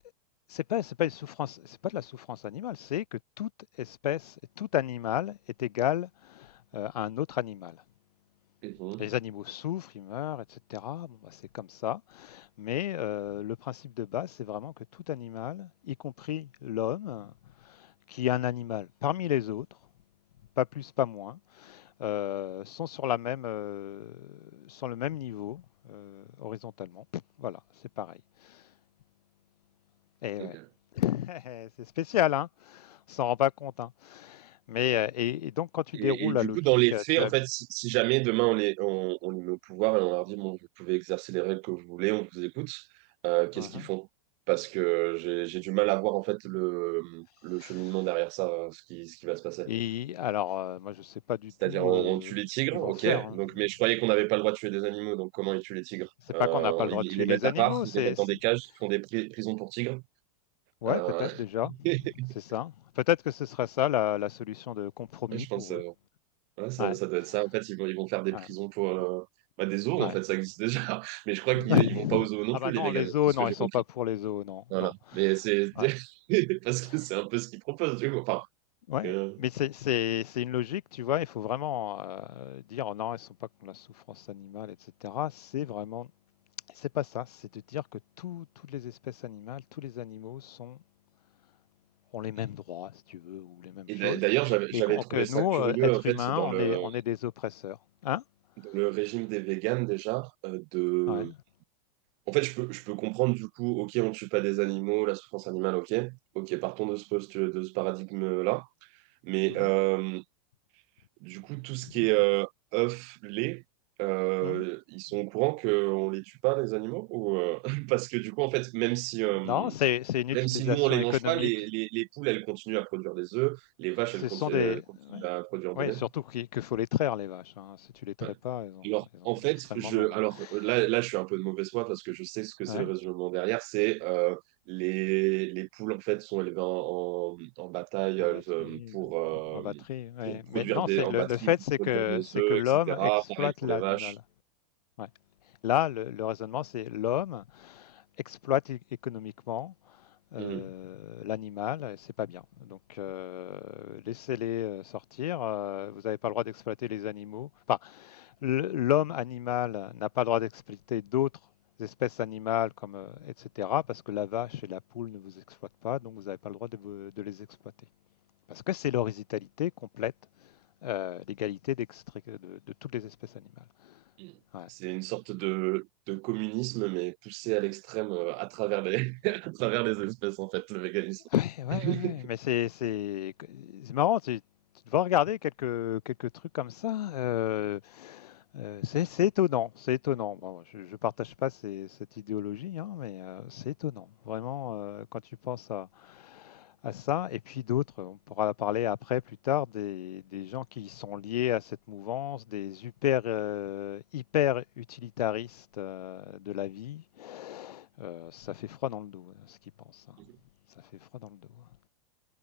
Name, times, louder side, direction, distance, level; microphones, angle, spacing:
voice 1, 0.5-3.5 3.8-7.8 9.0-17.3 17.6-19.7 20.6-28.6 30.2-30.6 30.9-36.6 36.9-37.3 43.6-43.9 47.6-47.9 49.7-52.3 52.7-53.4 56.4-58.2 60.8-61.7 62.3-65.8 66.8-67.0 68.3-68.5 69.9-70.2 71.5-72.3 72.5-74.9 75.8-75.9 78.9-86.1 86.7-90.8 92.1-94.2 94.7-97.8 98.0-98.2 98.6-98.7 101.1-101.3 109.5-109.7 111.8-112.0 114.4-114.6 119.4-121.5 124.2-125.3 125.7-128.9 129.7-130.5 132.7-132.9 138.2-139.0 139.5-143.1 143.4-144.2 145.0-145.1 145.6-150.0 150.3-161.3 161.8-167.5 168.5-170.1 170.4-170.5 170.8-174.0 174.5-174.7 181.3-184.4 184.9-209.6 209.9-210.2 210.8-211.6, left 12 dB, 75° left, 3.2 m, -32 dB
voice 2, 8.6-9.0 30.4-30.6 35.9-42.8 43.2-44.1 44.5-49.7 51.6-60.0 60.9-61.3 61.8-62.3 65.3-65.9 66.6-69.3 69.6-73.1 73.4-73.7 74.7-78.5 79.0-79.3 93.9-96.9 98.6-101.3 102.3-108.7 109.2-110.2 111.2-113.6 114.0-119.7 120.3-124.8 125.1-126.0 128.2-128.3 128.8-134.4 134.7-139.8 140.2-141.3 141.8-142.6 142.9-144.1 150.4-150.7 174.2-174.3 174.7-181.2 181.8-182.1, right 33 dB, 30° right, 1.1 m, -29 dB
supercardioid pair, 170°, 20 cm